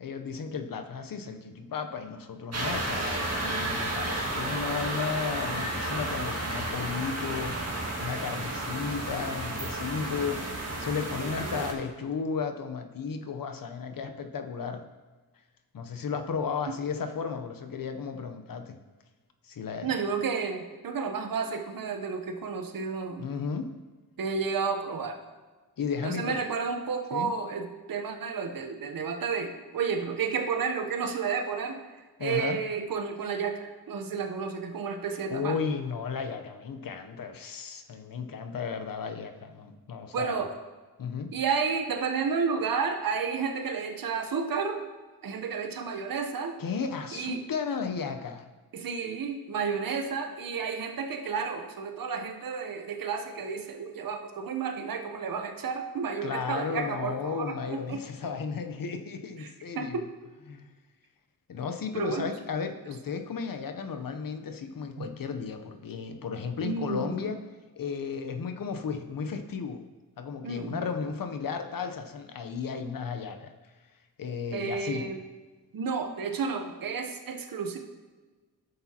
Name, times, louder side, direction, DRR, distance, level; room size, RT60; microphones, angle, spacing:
voice 1, 0.0-14.9 15.7-18.8 19.4-19.9 23.2-23.8 25.8-26.4 27.1-27.3 32.2-32.6 35.3-40.5 41.0-41.3 46.6-48.5 56.2-60.0 60.5-60.7 61.5-67.4 67.8-69.8 70.2-73.5 74.2-75.1, left 6 dB, 60° left, 7 dB, 0.8 m, -34 dB
sound 1, 2.5-11.7, right 1 dB, 40° right, 2.0 m, -32 dB
voice 2, 11.2-11.7 16.7-16.8 19.8-23.3 24.2-25.2 26.0-31.8 32.2-35.6 40.1-40.5 41.3-44.8 45.2-46.6 47.1-47.4 48.7-58.0 59.4-60.1 61.9-62.3 65.0-65.1 66.6-67.3 70.4-70.8 74.5-75.2 75.7-77.8, right 5 dB, 60° right, 6 dB, 1.0 m, -31 dB
11.0 x 6.7 x 2.9 m, 1.3 s
cardioid pair, 55°, 39 cm